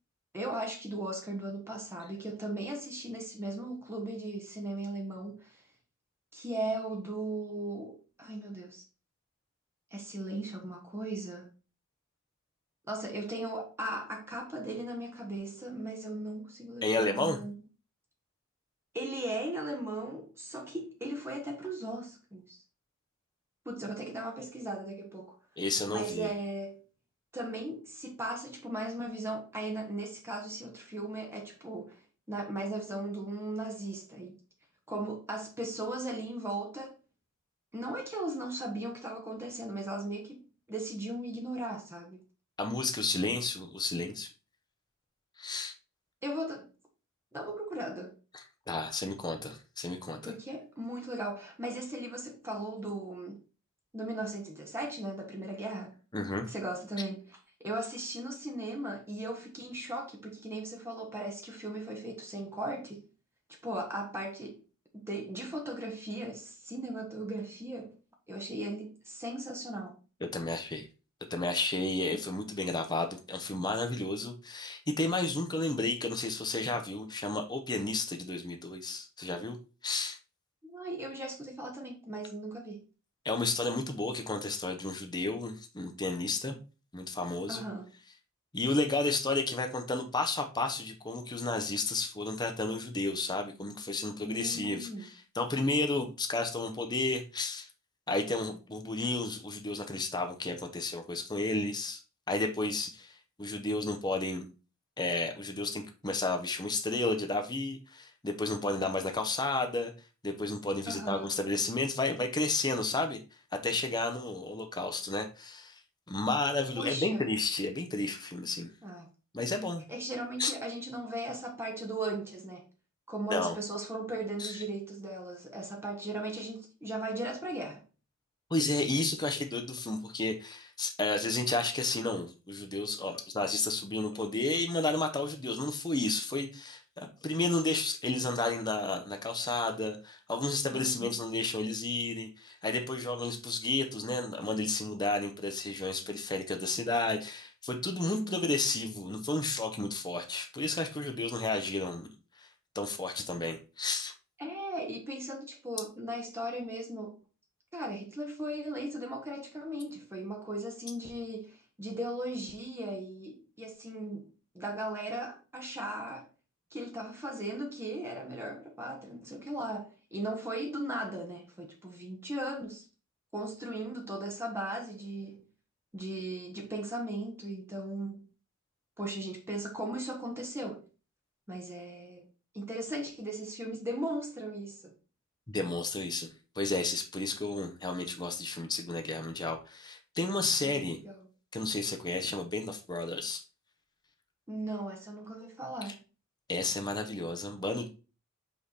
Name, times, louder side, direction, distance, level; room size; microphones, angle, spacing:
voice 1, 0.3-5.6 6.3-8.8 9.9-11.5 12.9-17.5 18.9-22.6 23.6-25.4 25.9-26.8 27.3-32.0 32.3-34.3 34.9-37.0 37.7-42.2 46.2-46.7 47.3-48.1 50.2-53.4 53.9-56.0 56.5-63.0 63.5-64.6 64.9-68.0 68.3-70.0 80.6-82.8 87.5-87.9 94.2-95.1 110.9-111.3 116.8-117.3 118.8-119.1 119.9-122.7 123.1-127.8 140.7-141.2 148.0-148.5 154.4-157.2 157.7-166.3 166.7-172.9 173.3-175.4 175.9-178.3 179.0-180.8 181.5-182.3 182.5-184.9 190.6-191.2 194.5-196.0, right 1 dB, 10° right, 1.1 m, -38 dB
voice 2, 16.8-17.4 25.6-26.3 42.6-44.3 45.4-45.7 48.3-50.3 56.1-56.5 70.3-70.9 71.3-79.6 79.8-80.2 83.2-86.5 86.9-87.6 88.5-95.1 95.3-97.7 98.1-102.0 102.3-104.5 105.0-109.9 110.2-113.2 113.6-115.8 116.1-118.7 119.3-119.9 120.4-120.5 123.3-123.5 124.4-124.6 128.5-152.1 152.4-152.5 152.7-154.1 185.5-191.0 191.5-193.4 196.5-197.9, left 2 dB, 20° left, 0.9 m, -32 dB
5.4 x 4.5 x 4.0 m
head